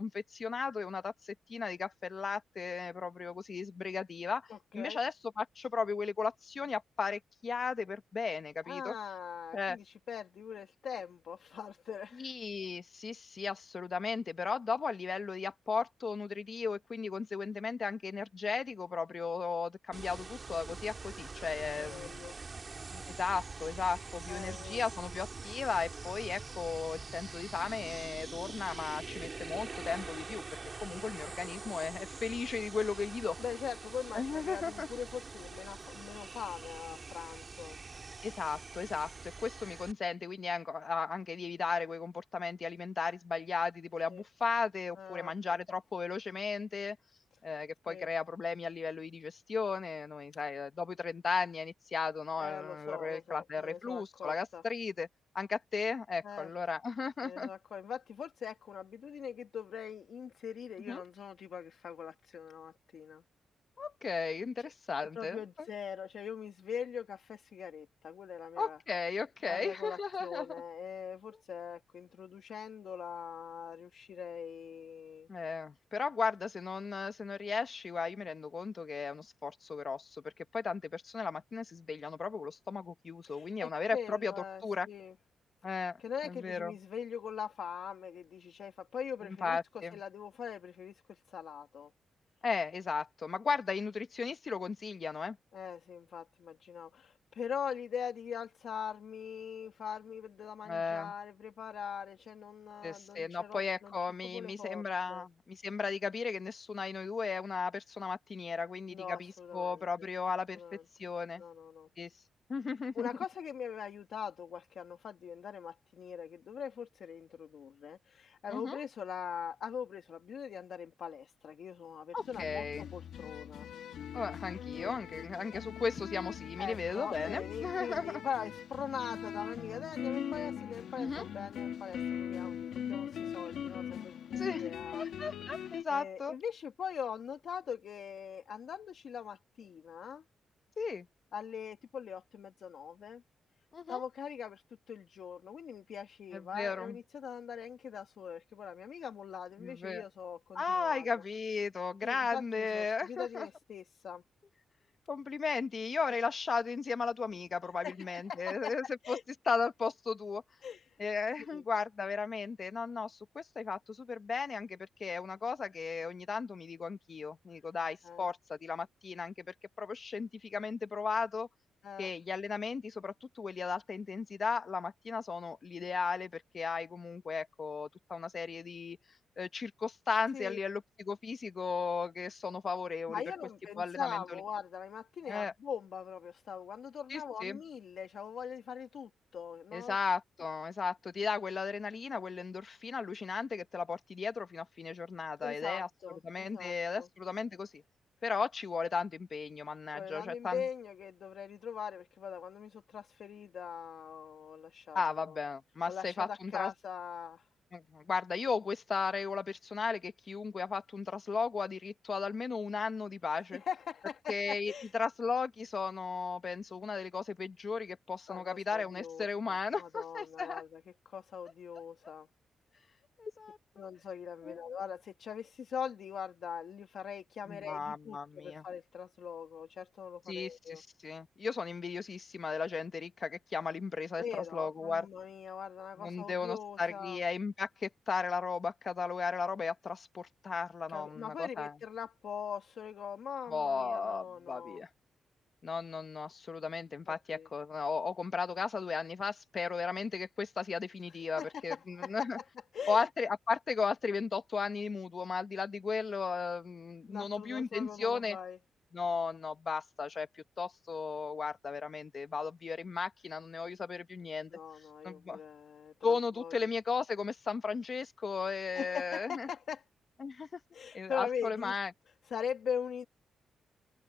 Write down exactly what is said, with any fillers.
confezionato e una tazzettina di caffè e latte proprio così sbrigativa. Invece Okay. adesso faccio proprio quelle colazioni apparecchiate per bene, capito? Ah, Eh. quindi ci perdi pure il tempo a fartele. Sì, sì, sì, assolutamente, però dopo a livello di apporto nutritivo e quindi conseguentemente anche energetico proprio ho d cambiato tutto da così a così, cioè, ehm Vedi. esatto, esatto, più Eh. energia, sono più attiva e poi ecco il senso di fame torna, ma ci mette molto tempo di più, perché comunque il mio organismo è è felice di quello che gli do. Beh certo, poi immagino che arrivi pure forse con meno f meno fame a pranzo. Esatto, esatto, e questo mi consente quindi anco a anche di evitare quei comportamenti alimentari sbagliati, tipo le Sì. abbuffate, oppure Ah, okay. mangiare troppo velocemente, ehm, che poi Sì. crea problemi a livello di digestione. Noi sai, ehm, dopo i trent anni è iniziato, no, Eh lo so, lo so, il me ne sono reflusso, la accorta. gastrite. Anche a te? Ecco Eh, allora me ne sono acco infatti forse ecco un'abitudine che dovrei inserire, io Mh-mh. non sono tipa che fa colazione la mattina. Okay, Cioè, interessante. proprio zero, cioè io mi sveglio, caffè e sigaretta, quella è la mia Okay, la okay. mia colazione. E forse ecco, introducendola riuscirei Eh, però guarda se non se non riesci, gua io mi rendo conto che è uno sforzo grosso, perché poi tante persone la mattina si svegliano proprio con lo stomaco chiuso, quindi è È una vera e propria quello, eh, tortura. sì. Eh, Che non è è che dici: vero. "Mi sveglio con la fame", che dici: "Ce hai fa" poi io preferisco se Infatti. la devo fare, preferisco il salato. Eh, esatto, ma guarda i nutrizionisti lo consigliano, eh. Eh sì, infatti immaginavo. Però l'idea di alzarmi, farmi v da Eh. mangiare, preparare, cioè non Sì, non sì, no ce poi l'ho non ecco c'ho popo mi le mi sembra forze. mi sembra di capire che nessuna di noi due è una persona mattiniera, quindi ti No, capisco assolutamente, proprio alla assolutamente. perfezione. No, no, no. Sì, s Una cosa che mi aveva aiutato qualche anno fa a diventare mattiniera, che dovrei forse reintrodurre, avevo Mh-mh. preso la avevo preso l'abitudine di andare in palestra, che io sono una persona molto Okay. poltrona. Uhm, anch'io, anche anche su questo siamo simili, vedo Ecco, bene. vedi? Quindi poi spronata da un'amica: "Dai andiamo in palestra, andiamo in palestra", Mh-mh. "Vabbè andiamo in palestra, proviamo, buttiamo 'sti soldi", no, sempre con Sì, quest'idea. Ehm, esatto. invece poi ho notato che andandoci la mattina Sì. alle tipo alle otto e mezza, nove, Mh-mh. stavo carica per tutto il giorno, quindi mi È piaceva e ho vero. iniziato ad andare anche da sola, perché poi la mia amica ha mollato, È invece ve io so ho ah, hai continuato. capito, Sì, infatti mi sono grande. stupita di me stessa. Complimenti, io avrei lasciato insieme alla tua amica probabilmente, se se fossi stata al posto tuo. Ehm, Sì. guarda veramente, no, no, su questo hai fatto super bene, anche perché è una cosa che ogni tanto mi dico anch'io. Mi dico: "Dai Eh. sforzati la mattina", anche perché è proprio scientificamente provato Eh. che gli allenamenti, soprattutto quelli ad alta intensità, la mattina sono l'ideale, perché hai comunque, ecco, tutta una serie di, ehm, circostanze a Sì. livello psicofisico che sono Ma favorevoli io per non questi tipo allenamento pensavo, lì. guarda, le mattine a Eh. bomba proprio stavo, quando Sì, tornavo a sì. mille, c'avevo voglia di fare tutto, no Esatto, esatto, ti dà quell'adrenalina, quell'endorfina allucinante che te la porti dietro fino a fine giornata ed è Esatto, assolutamente ed è esatto. assolutamente così. Però ci vuole tanto impegno, Ci vuole mannaggia, tanto cioè tan impegno che dovrei ritrovare, perché poi da quando mi so trasferita ho Ah lasciato vabbè, ma ho se hai lasciato a fatto un tras casa mh-mh, guarda io ho questa regola personale che chiunque ha fatto un trasloco ha diritto ad almeno un anno di pace, perché i i traslochi sono penso una delle cose peggiori che possano Una cosa capitare a un essere odiosa, umano. madonna Esa guarda che cosa odiosa. Esatto. Non so chi l'ha inventato. Guarda se c'avessi i soldi, guarda, li farei chiamerei di Mamma tutto per mia. fare il trasloco, certo non lo Sì, farei sì, io. sì. Io sono invidiosissima della gente ricca che chiama l'impresa del Vero? trasloco, guarda. Mamma mia, guarda una cosa Non devono stare lì odiosa. a impacchettare la roba, a catalogare la roba e a trasportarla, no, Capi ma una poi cosa rimetterla a posto le co mamma mia, Boh, no, va no. via. No, no, no, assolutamente. Infatti Infatti ecco, ho ho comprato casa due anni fa, spero veramente che questa sia definitiva, perché non ho altri a parte che ho altri ventotto anni di mutuo, ma al di là di quello, ehm, Un non ho altro più trasloco non lo intenzione fai. no, no, basta, cioè piuttosto guarda veramente vado a vivere in macchina, non ne voglio sapere più niente. No, no, io pure dono tutte le traslochi mie cose come San Francesco e e Però alzo le vedi, mani. sarebbe un'i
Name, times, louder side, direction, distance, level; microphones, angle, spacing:
voice 1, 0.0-8.9 9.5-9.8 12.2-22.1 22.9-30.4 30.8-33.4 34.1-34.9 38.2-47.0 47.4-55.1 55.3-57.5 60.9-61.0 63.8-65.4 68.6-70.5 75.3-84.3 84.6-84.9 85.6-86.0 86.2-86.7 89.2-90.0 92.4-95.4 100.6-101.1 102.8-110.6 111.0-111.4 112.0-112.1 112.5-113.1 118.5-118.8 122.1-122.9 124.1-128.0 131.0-131.3 134.4-134.6 134.9-136.4 140.8-141.1 143.7-144.0 146.3-147.0 149.6-150.0 150.5-153.5 155.1-159.2 159.5-160.4 161.0-169.5 169.8-171.5 172.0-179.0 179.4-183.2 183.8-184.4 185.3-185.5 187.1-187.6 189.7-195.9 196.2-197.8 198.2-200.6 204.9-206.7 207.7-213.6 214.3-220.6 223.2-223.6 224.4-224.6 227.5-228.6 230.3-235.1 236.0-241.7 243.5-244.9 245.6-252.4 252.9-258.4 258.9-264.5 265.0-265.4 266.0-269.5 270.2-270.5 270.9-271.9, left 5 dB, 40° left, 1.2 m, -36 dB
voice 2, 4.5-5.0 8.6-12.3 21.8-22.4 24.3-24.8 33.4-37.8 44.1-44.2 45.0-45.6 47.9-48.1 50.3-50.4 52.4-54.6 56.2-56.5 57.2-63.2 64.6-64.7 65.1-68.8 69.5-75.3 83.2-85.1 86.0-89.6 89.9-91.9 95.5-103.9 104.2-105.2 108.9-109.8 110.5-110.8 111.3-111.9 112.9-123.7 125.5-125.6 126.6-135.0 135.9-140.2 141.3-143.2 143.9-151.1 152.0-154.2 157.8-158.7 159.0-159.2 160.6-161.0 161.5-161.6 168.0-168.3 171.8-172.1 180.3-180.6 183.1-190.0 195.4-197.1 199.9-205.4 205.9-207.5 213.5-214.9 218.3-220.8 221.1-222.3 223.8-230.8 234.2-237.2 240.9-244.8 247.3-247.5 251.3-252.4 252.7-253.1 257.1-258.6 264.5-266.5 268.5-269.8 270.7-271.8 272.2-273.1, left 8 dB, 60° left, 2.5 m, -42 dB
sound 1, 19.9-39.9, right 4 dB, 30° right, 2.8 m, -45 dB
sound 2, 122.2-135.8, left 9 dB, 80° left, 2.1 m, -41 dB
cardioid pair, 140°, 0 cm